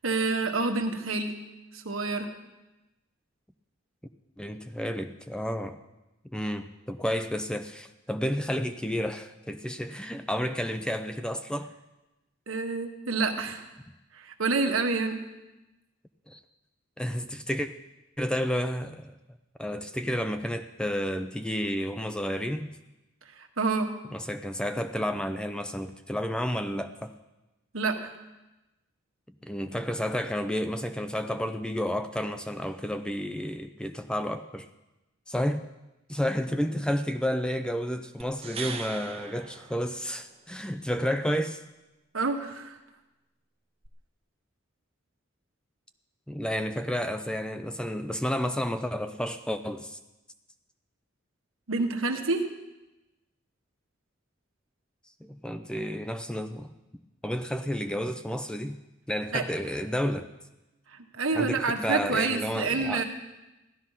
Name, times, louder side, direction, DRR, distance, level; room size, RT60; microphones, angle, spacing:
voice 1, 0.0-1.3 1.7-2.3 12.5-13.6 14.1-15.2 23.4-23.9 27.7-28.0 42.1-42.8 51.7-52.4 59.3-59.4 60.9-63.0, right 3 dB, 85° right, 3 dB, 1.6 m, -28 dB
voice 2, 4.4-5.8 6.3-11.7 16.3-16.4 17.0-17.7 18.2-19.2 19.6-22.7 24.0-27.1 29.4-34.7 35.3-35.7 36.1-41.6 46.3-50.0 55.2-56.7 57.2-58.8 59.1-60.3 61.3-63.0, equal, 5° left, 8 dB, 0.5 m, -31 dB
sound 1, 38.2-40.5 43.8-43.9, right 6 dB, 30° right, 0.8 m, -40 dB
15.5 x 12.0 x 5.7 m, 1.0 s
head